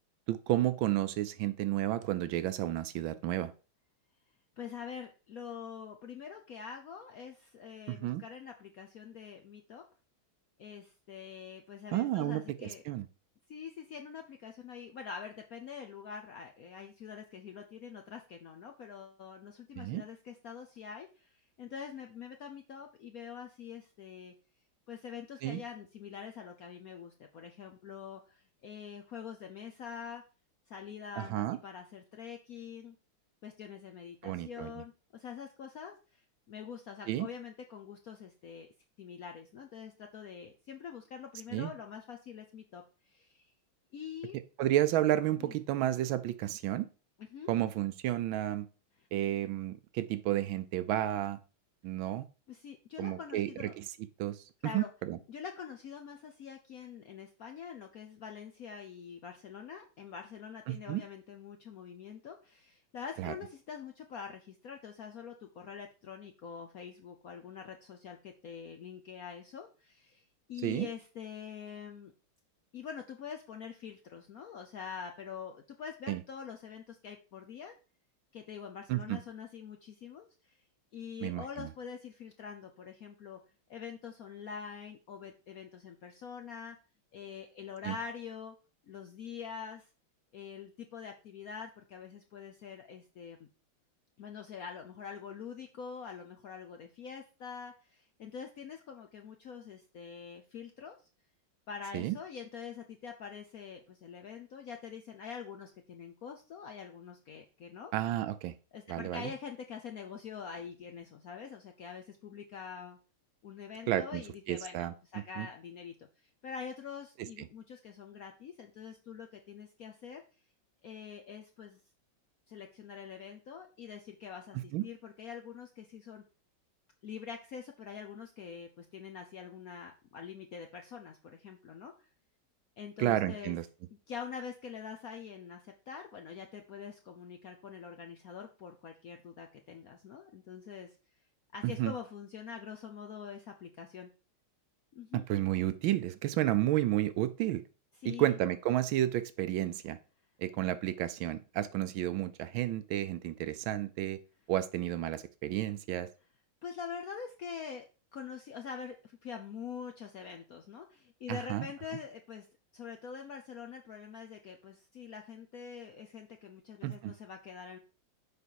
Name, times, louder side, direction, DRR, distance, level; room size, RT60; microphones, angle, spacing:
voice 1, 0.3-3.5 7.9-8.2 11.9-13.1 19.8-20.0 25.4-25.6 31.2-31.6 34.2-34.7 37.1-37.3 41.5-41.7 44.6-46.9 47.5-48.7 49.1-51.4 51.8-52.2 53.0-53.8 54.2-55.2 60.7-61.0 63.2-63.3 70.6-70.9 76.1-76.2 78.9-79.2 81.2-81.7 87.8-87.9 101.9-102.2 107.9-108.5 108.9-109.2 113.9-114.2 114.5-115.5 117.2-117.3 124.5-124.9 133.0-133.6 141.6-141.9 145.1-147.6 148.0-150.0 150.4-154.2 154.5-156.1 161.3-161.7 166.8-167.1, right 13 dB, 75° right, 13 dB, 1.3 m, -31 dB
voice 2, 4.6-9.8 10.6-12.8 13.5-24.3 24.9-30.2 30.7-33.0 33.4-36.2 36.5-38.7 39.0-43.5 43.9-44.4 45.4-45.5 47.3-47.6 52.5-53.7 54.6-54.9 55.3-72.1 72.7-77.7 78.3-80.6 80.9-83.4 83.7-86.8 87.1-88.5 88.8-89.9 90.3-93.5 94.2-101.0 101.7-107.9 108.7-113.0 113.4-120.2 120.8-121.8 122.5-126.2 127.0-132.1 132.8-133.6 134.1-141.0 141.5-144.1 144.9-145.3 148.0-148.4 156.6-157.9 158.1-162.5 162.7-167.8, left 7 dB, 70° left, 4 dB, 0.8 m, -45 dB
6.7 x 5.3 x 4.6 m, 0.35 s
omnidirectional pair, 2.3 m